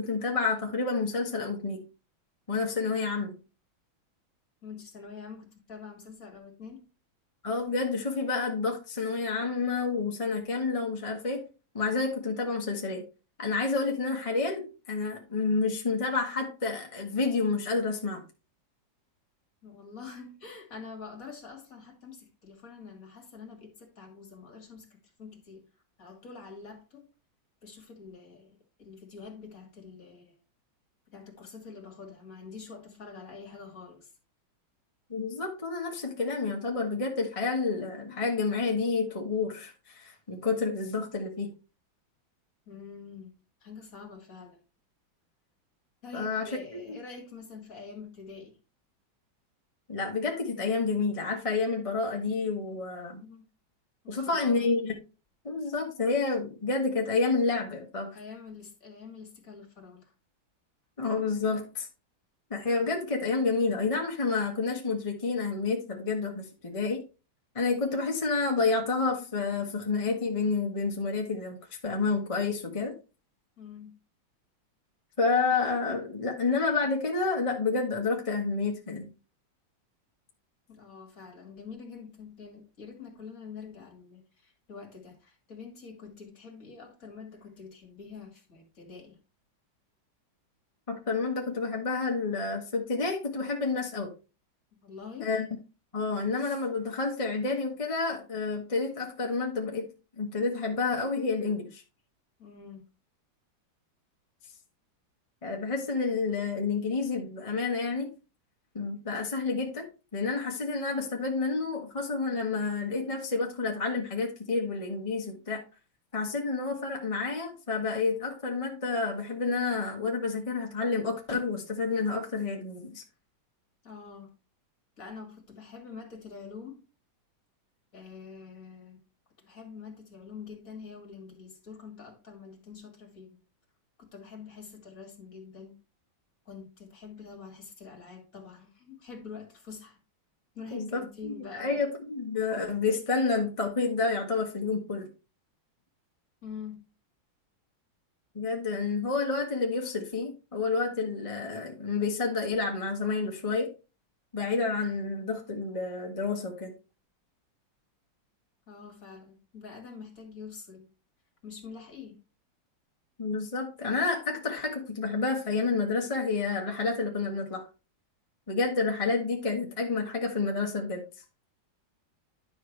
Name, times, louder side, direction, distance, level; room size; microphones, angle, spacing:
voice 1, 0.0-1.8 2.5-3.4 7.4-11.5 11.7-13.0 13.4-18.2 35.1-41.5 46.1-47.0 49.9-53.2 54.1-55.0 55.4-58.1 61.0-61.9 62.5-67.0 67.5-71.6 71.8-72.9 75.2-79.1 90.9-94.1 95.2-95.5 95.9-99.9 100.2-101.8 105.4-108.1 108.7-115.6 116.1-123.0 140.7-145.1 148.3-153.7 154.3-156.7 163.2-167.7 168.5-171.0, left 4 dB, 20° left, 1.1 m, -29 dB
voice 2, 4.6-6.9 19.6-25.6 26.0-27.1 27.6-30.4 31.1-34.1 42.7-43.3 43.6-44.6 46.0-48.6 53.2-53.5 54.0-54.7 58.1-60.1 73.6-73.9 80.7-89.2 94.8-95.3 102.4-102.8 123.8-124.3 125.0-126.8 127.9-129.0 129.4-133.4 134.0-135.8 136.5-140.0 140.5-141.8 146.4-146.8 158.7-160.9 161.4-162.2, left 5 dB, 45° left, 2.3 m, -46 dB
10.5 x 5.8 x 3.2 m
omnidirectional pair, 2.1 m